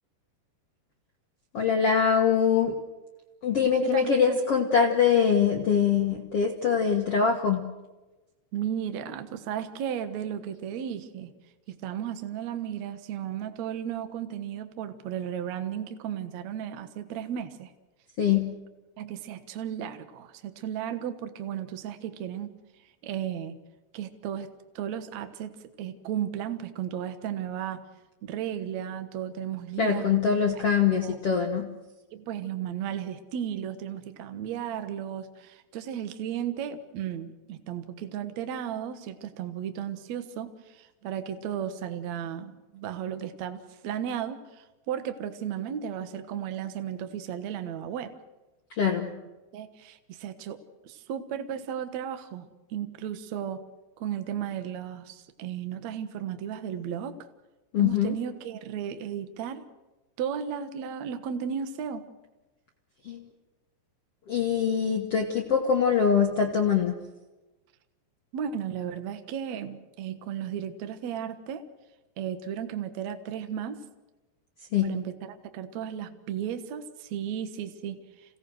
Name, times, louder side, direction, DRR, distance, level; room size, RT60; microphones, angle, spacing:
voice 1, 1.5-2.8 3.4-7.7 18.2-18.5 29.8-31.7 48.8-49.1 57.7-58.2 63.0-63.2 64.3-66.9 74.7-74.9, left 7 dB, 70° left, 2 dB, 1.4 m, -23 dB
voice 2, 3.8-4.4 8.5-11.3 11.7-17.7 19.0-22.5 23.0-23.6 23.9-24.5 24.7-27.8 28.2-30.7 31.0-31.2 32.1-48.1 49.5-50.6 50.8-53.6 54.0-57.2 57.8-59.6 60.2-62.0 68.3-71.6 72.2-73.8 74.8-78.0, right 9 dB, 70° right, 9 dB, 1.7 m, -34 dB
28.5 x 17.5 x 6.4 m, 1.1 s
omnidirectional pair, 5.3 m